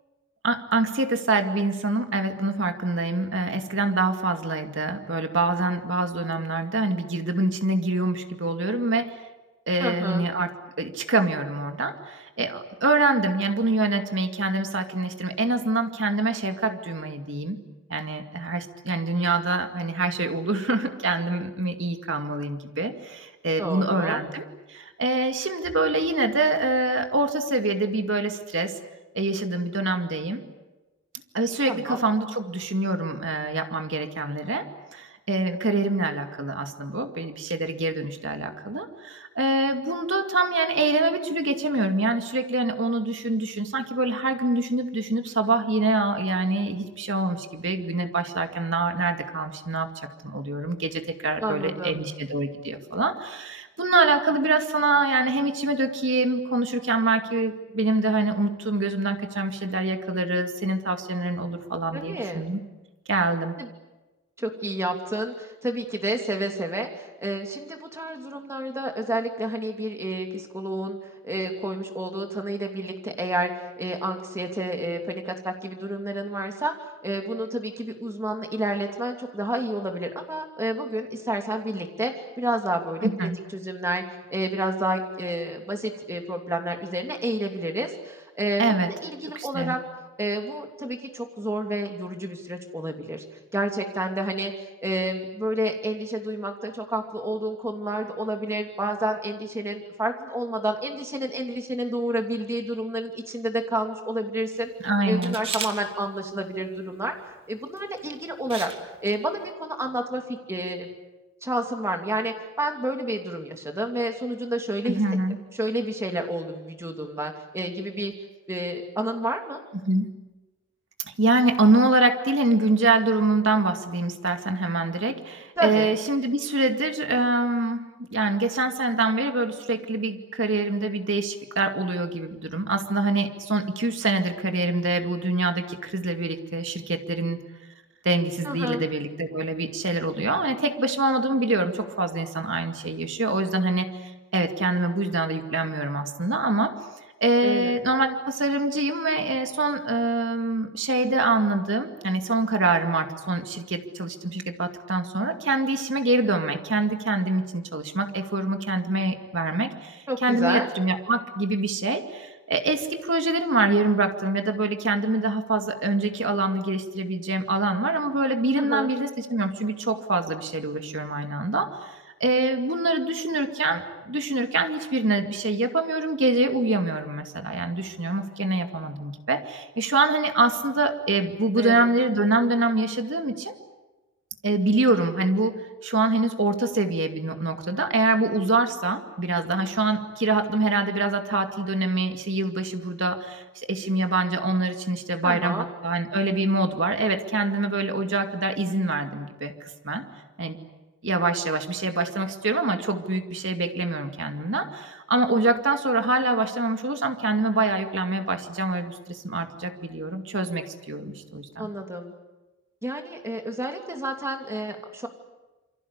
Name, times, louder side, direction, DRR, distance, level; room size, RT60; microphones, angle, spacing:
voice 1, 0.4-9.1 9.7-10.5 10.8-17.6 17.9-24.5 24.7-28.7 29.1-30.4 31.3-34.6 34.9-49.9 50.2-62.6 63.1-63.6 83.0-83.4 88.6-88.9 89.4-89.7 104.8-105.4 114.9-115.4 119.9-120.1 121.2-127.8 128.1-137.4 138.0-143.9 144.3-146.7 147.2-171.9 172.2-183.5 184.4-185.5 185.8-200.0 200.4-200.6 201.0-211.7, right 2 dB, 70° right, 7 dB, 2.3 m, -25 dB
voice 2, 9.8-10.2 23.6-24.2 31.7-32.0 51.4-52.0 61.9-62.4 63.6-63.7 64.4-71.0 71.2-76.8 77.0-84.0 84.3-89.8 90.2-93.2 93.5-94.5 94.8-104.7 105.0-108.7 109.0-110.9 111.4-115.0 115.5-118.1 118.5-119.6 125.6-125.9 138.4-138.8 147.4-147.7 160.1-160.7 168.6-168.9 181.6-181.9 195.2-195.7 211.6-212.1 212.8-215.1, right 1 dB, 15° right, 4 dB, 2.7 m, -30 dB
Camera, 105.2-105.8 107.8-108.0 108.5-108.8 109.1-109.2, right 6 dB, 30° right, 2.0 m, -32 dB
28.0 x 24.5 x 8.3 m, 1.1 s
head